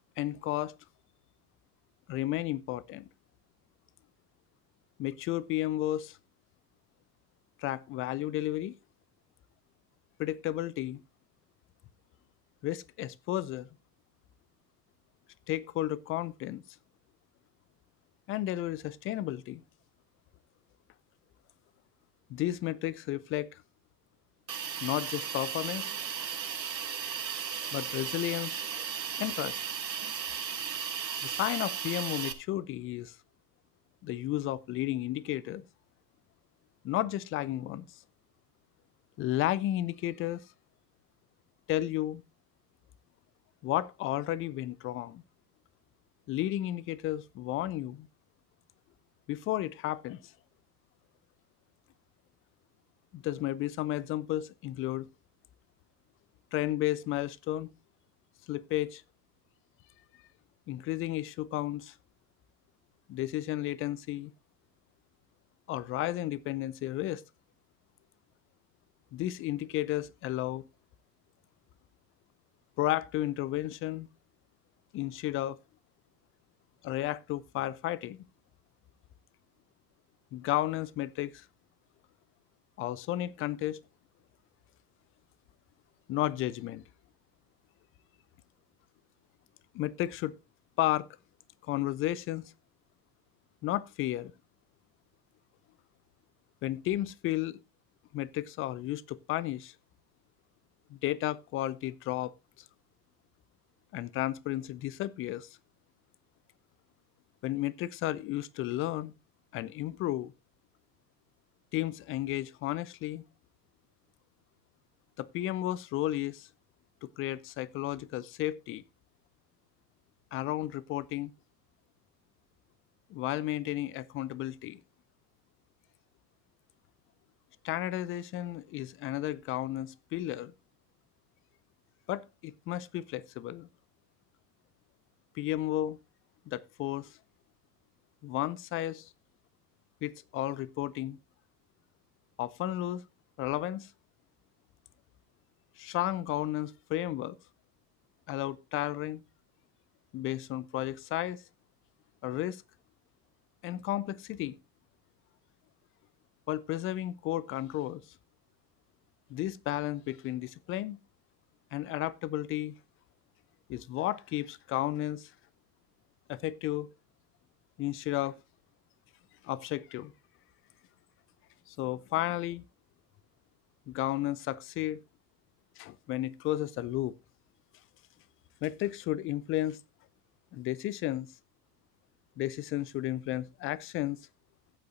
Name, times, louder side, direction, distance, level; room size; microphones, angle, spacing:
voice 1, 0.2-0.7 2.1-3.1 5.0-6.2 7.6-8.7 10.2-11.0 12.6-13.7 15.5-16.6 18.3-19.6 22.3-23.6 24.8-25.9 27.7-28.6 29.2-29.6 31.2-33.2 34.0-35.7 36.8-37.9 39.2-40.5 41.7-42.2 43.6-45.2 46.3-48.1 49.3-50.3 53.1-55.1 56.5-57.7 58.5-59.0 60.7-61.9 63.1-64.3 65.7-67.2 69.1-70.6 72.8-74.1 74.9-75.6 76.8-78.2 80.3-81.4 82.8-83.8 86.1-86.8 89.7-90.4 90.8-91.1 91.6-92.5 93.6-94.3 96.6-97.6 98.1-99.7 100.9-102.3 103.9-105.5 107.4-109.1 109.5-110.3 111.7-113.2 115.2-116.5 117.0-118.8 120.3-121.3 123.1-124.8 127.6-130.5 132.1-133.7 135.3-136.0 136.5-137.1 138.2-139.1 140.0-141.2 142.4-143.0 143.4-143.9 145.8-147.4 148.3-149.2 150.1-151.4 152.2-152.6 153.6-154.6 156.5-158.0 159.3-161.0 161.7-162.7 163.7-165.3 166.3-166.9 167.8-168.4 169.4-170.1 171.7-172.6 173.9-175.0 175.8-177.1 178.6-179.8 180.5-181.3 182.4-184.2, left 14 dB, 25° left, 0.6 m, -33 dB
Hiss, 24.5-32.3, right 7 dB, 80° right, 1.3 m, -35 dB
16.0 x 8.9 x 2.6 m
figure-of-eight pair, 80°, 50 cm